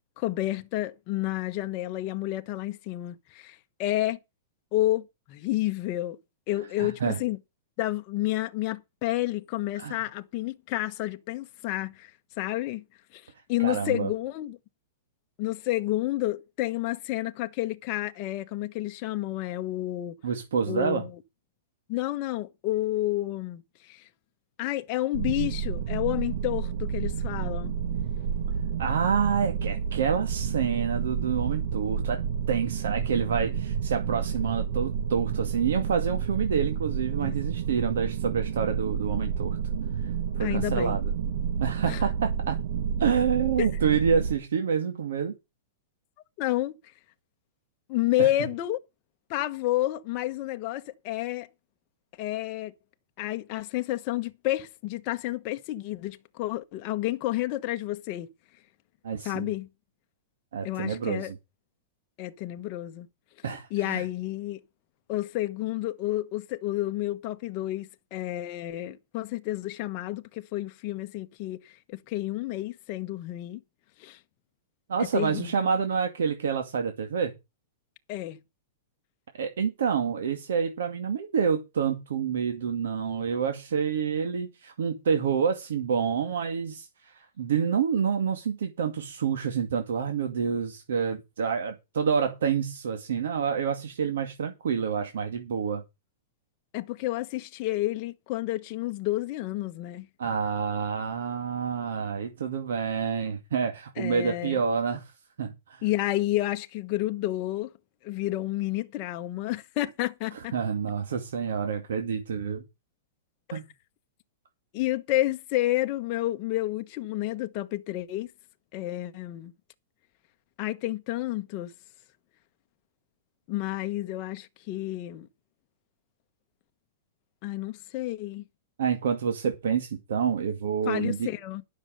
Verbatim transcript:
coberta na janela e a mulher tá lá em cima. É horrível. Eu, eu tipo assim, da, minha, minha pele começa a pinicar só de pensar, sabe? E no Caramba. segundo, no segundo tem uma cena com aquele cara, é, como é que eles chamam? É o, O esposo dela? o, não, não, o, ai, é um bicho, é o homem torto que eles falam. Ah, é que aquela cena do, do Homem Torto é tensa, né? Que ele vai se aproximando todo torto, assim. Iam fazer um filme dele, inclusive, mas desistiram da, sobre a história do, do Homem Torto. Foi Ainda bem. cancelado. Tu iria assistir mesmo com medo? Não, medo, pavor, mas o negócio é, é a, a sensação de per, de estar sendo perseguido, de cor- alguém correndo atrás de você, Ai, sim. sabe? É Eu acho que tenebroso. é, é tenebroso. E aí, o segundo, o, o, se- o meu top dois é com certeza o Chamado, porque foi o filme assim que eu fiquei um mês sem dormir. É Nossa, mas o terrível. chamado não é aquele que ela sai da T V? É. É, então, esse aí pra mim não me deu tanto medo, não. Eu achei ele um terror, assim, bom, mas de, não, não, não senti tanto susto, assim, tanto, ai meu Deus, é, ah, toda hora tenso, assim. Não, eu assisti ele mais tranquilo, eu acho, mais de boa. É porque eu assisti ele quando eu tinha uns doze anos, né? Ah, e tudo bem. É, o medo é É, pior, né? e aí eu acho que grudou, virou um mini trauma. Nossa Senhora, eu acredito, viu? E o terceiro, meu, meu último, né, do top três. É... Ai, tem tantos, mas eu acho que. Ai, não sei. Ah, enquanto você pensa, então, eu vou Fale o me, seu.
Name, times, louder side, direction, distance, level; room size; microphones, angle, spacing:
voice 1, 0.2-4.2 4.7-6.2 6.5-7.4 7.8-12.1 12.4-12.8 13.1-13.2 13.5-14.6 15.4-20.1 20.7-21.2 21.9-24.0 24.6-27.7 37.2-37.3 40.4-41.0 41.8-42.0 43.6-43.7 46.4-46.7 47.9-48.8 49.3-51.5 52.2-52.7 53.2-58.3 59.2-59.7 60.6-61.3 62.2-63.1 63.7-64.6 65.1-73.6 74.0-74.2 75.1-75.5 78.1-78.4 96.7-100.1 104.0-104.6 105.8-107.7 108.0-110.5 113.5-113.6 114.7-118.3 118.7-119.5 120.6-121.7 123.5-125.3 127.4-128.4 130.9-131.6, left 16 dB, 40° left, 1.2 m, -30 dB
voice 2, 6.8-7.2 9.8-10.1 13.6-14.1 20.2-21.1 28.8-39.6 40.3-41.1 41.6-42.7 43.0-45.3 48.2-48.3 59.0-59.5 60.5-61.4 63.4-64.0 74.9-77.3 79.3-95.8 100.2-105.1 105.4-105.8 110.3-112.6 113.5-113.6 128.8-131.3, right 6 dB, 90° right, 2.3 m, -28 dB
sound 1, 25.1-44.4, right 7 dB, 65° right, 1.2 m, -30 dB
12.0 x 6.7 x 6.5 m
supercardioid pair, 155°, 0 cm